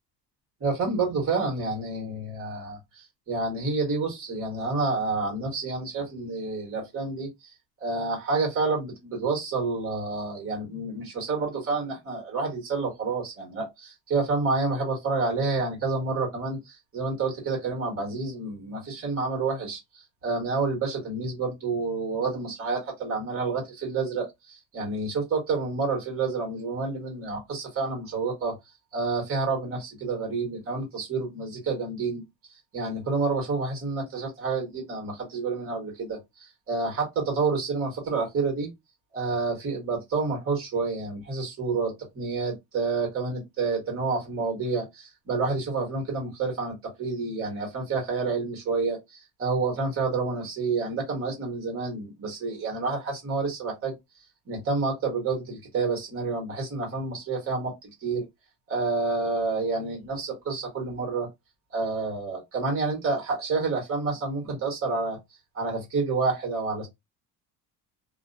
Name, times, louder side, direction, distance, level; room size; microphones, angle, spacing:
voice 1, 0.6-7.5 7.8-28.5 28.9-32.2 32.7-38.7 39.1-54.0 54.5-57.7 58.0-58.2 58.7-61.3 61.7-65.2 65.5-66.9, right 4 dB, 40° right, 1.4 m, -29 dB
2.5 x 2.2 x 2.6 m
cardioid pair, 120°, 35 cm